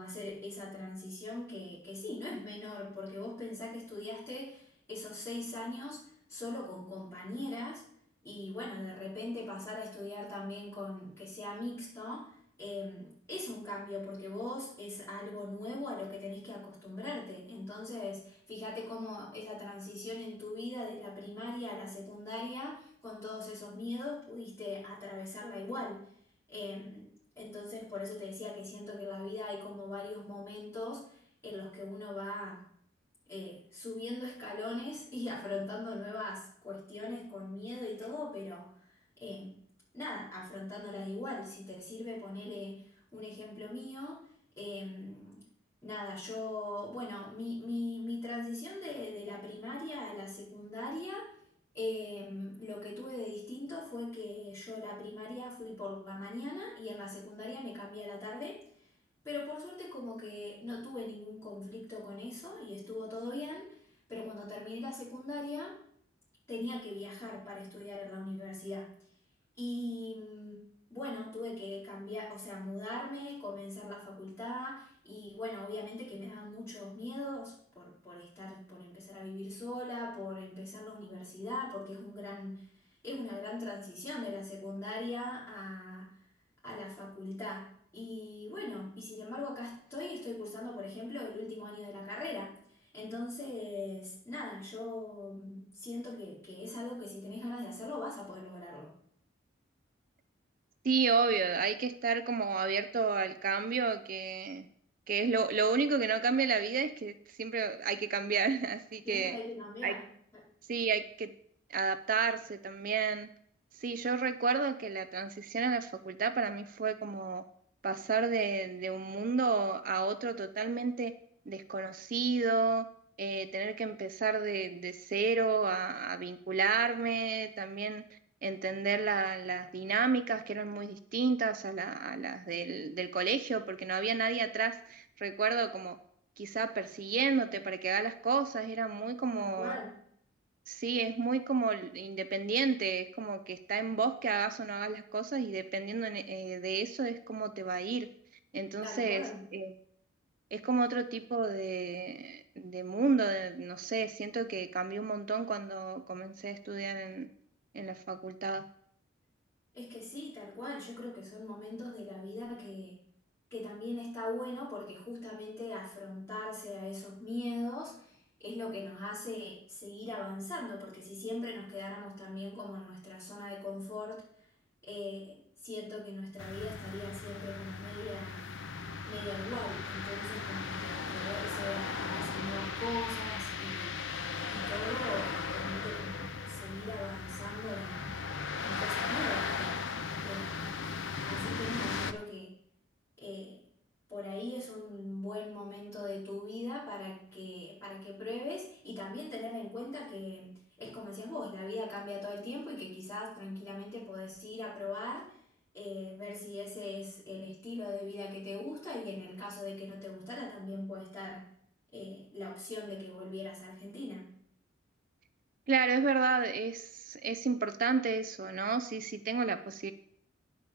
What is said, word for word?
hacer esa transición que, que sí, no es menor, porque vos pensás que estudiaste esos seis años solo con compañeras y bueno, de repente pasar a estudiar también con que sea mixto, eh, es un cambio porque vos es algo nuevo a lo que tenés que acostumbrarte. Entonces, fíjate cómo esa transición en tu vida de la primaria a la secundaria, con todos esos miedos, pudiste atravesarla igual. Eh, entonces, por eso te decía que siento que en la vida hay como varios momentos en los que uno va eh, subiendo escalones y afrontando nuevas cuestiones con miedo y todo, pero eh, nada, afrontándolas igual. Si te sirve, ponele un ejemplo mío. Eh, nada, yo, bueno, mi, mi, mi transición de, de la primaria a la secundaria, eh, lo que tuve de distinto fue que yo la primaria fui por la mañana y en la secundaria me cambié a la tarde. Pero por suerte como que no tuve ningún conflicto con eso y estuvo todo bien, pero cuando terminé la secundaria tenía que viajar para estudiar en la universidad. Y bueno, tuve que cambiar, o sea, mudarme, comenzar la facultad y bueno, obviamente que me daban muchos miedos por, por, estar, por empezar a vivir sola, por empezar la universidad, porque es, un gran, es una gran transición de la secundaria a, a la facultad. Y bueno, y sin embargo acá estoy, estoy cursando, por ejemplo, el último año de la carrera. Entonces, nada, yo siento que, que es algo que si tenés ganas de hacerlo vas a poder lograrlo. Sí, obvio, hay que estar como abierto al cambio, que, que es lo, lo único que no cambia la vida es que siempre hay que cambiar, así Siempre hay que que hay, cambiar. sí, hay que adaptarse también. Sí, yo recuerdo que la transición a la facultad para mí fue como pasar de, de un mundo a otro totalmente desconocido, eh, tener que empezar de, de cero a, a vincularme, también entender la- las dinámicas que eran muy distintas a, la- a las del, del colegio, porque no había nadie atrás, recuerdo como quizá persiguiéndote para que hagas las cosas, era muy Tal como. cual. Sí, es muy como independiente, es como que está en vos que hagas o no hagas las cosas y dependiendo en- eh, de eso es como te va a ir. Tal Entonces, cual. eh, es como otro tipo de, de mundo, de- no sé, siento que cambió un montón cuando comencé a estudiar en, en la facultad. Es que sí, tal cual. Yo creo que son momentos de la vida que, que también está bueno porque justamente afrontarse a esos miedos es lo que nos hace seguir avanzando, porque si siempre nos quedáramos también como en nuestra zona de confort, eh, siento que nuestra vida estaría siempre como media, media igual. Entonces como que atreverse a hacer nuevas cosas y, y todo te permite como seguir avanzando en, en cosas nuevas. Eh, así que nada, yo creo que eh, por ahí es un buen momento de tu vida para que, para que pruebes y también tener en cuenta que es como decías vos, la vida cambia todo el tiempo y que quizás tranquilamente podés ir a probar, eh, ver si ese es el estilo de vida que te gusta y en el caso de que no te gustara también puede estar eh, la opción de que volvieras a Argentina. Claro, es verdad, es, es importante eso, ¿no? Sí, sí tengo la posibilidad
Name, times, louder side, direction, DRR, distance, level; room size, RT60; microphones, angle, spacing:
voice 1, 0.0-7.8 8.2-26.0 26.5-32.6 33.3-38.7 39.2-39.6 39.9-44.2 44.6-45.4 45.8-51.3 51.7-58.6 59.2-63.8 64.1-65.8 66.5-68.9 69.6-70.6 70.9-82.7 83.0-86.1 86.6-98.9 109.0-110.1 110.3-110.5 139.3-139.9 148.8-149.4 159.7-163.0 163.5-174.5 174.8-178.6 179.1-184.0 184.5-188.2 188.6-189.9 190.2-192.5 193.2-193.6 194.1-200.5 200.8-205.4 205.7-211.4 211.9-214.2, left 2 dB, 15° left, -8 dB, 4.5 m, -41 dB
voice 2, 100.8-104.7 105.1-109.4 109.8-110.0 110.7-111.3 111.7-113.3 113.8-117.4 117.8-121.1 121.5-122.9 123.2-136.0 136.4-139.8 140.7-148.1 148.5-149.2 149.5-149.7 150.5-157.3 157.7-158.6 215.7-219.9, right 4 dB, 45° right, 12 dB, 0.4 m, -32 dB
sound 1, 176.4-192.1, left 5 dB, 75° left, 0.6 m, -37 dB
9.7 x 5.2 x 6.9 m, 0.65 s
head